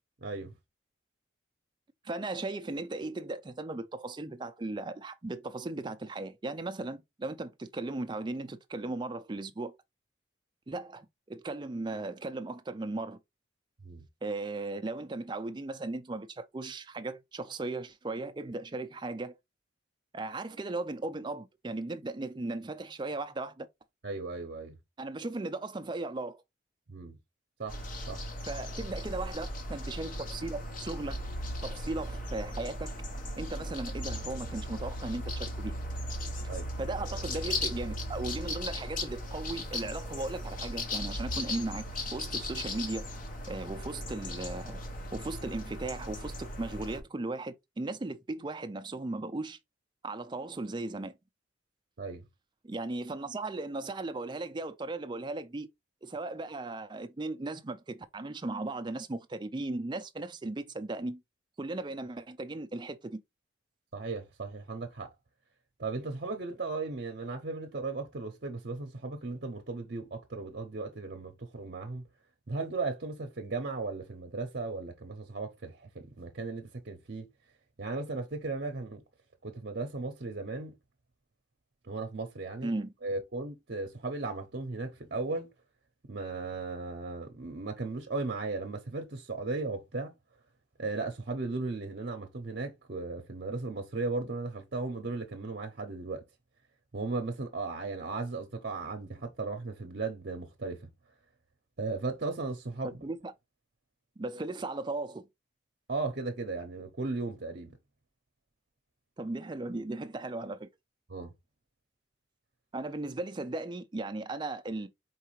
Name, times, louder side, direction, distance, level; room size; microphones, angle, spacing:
voice 1, 0.2-0.5 13.8-14.0 24.0-24.8 26.9-27.2 27.6-27.8 28.1-28.2 36.5-36.7 52.0-52.2 63.9-65.1 65.8-72.1 72.5-77.2 77.8-79.0 79.4-80.7 81.8-82.7 83.0-85.5 86.1-90.1 90.8-96.2 96.9-100.9 101.8-103.0 105.9-107.7 111.1-111.3, right 3 dB, 55° right, 0.7 m, -36 dB
voice 2, 2.0-9.7 10.7-13.2 14.2-19.4 20.1-23.7 25.0-26.4 28.5-31.2 31.6-32.9 33.4-35.8 36.8-41.8 42.1-43.1 43.5-44.8 45.1-49.6 50.0-51.1 52.6-55.7 56.0-61.2 61.6-63.2 82.6-82.9 102.8-103.3 104.2-105.3 109.2-110.7 112.7-114.9, right 2 dB, 25° right, 0.4 m, -37 dB
sound 1, 27.7-47.0, left 1 dB, 45° left, 0.9 m, -37 dB
4.6 x 3.2 x 3.1 m
head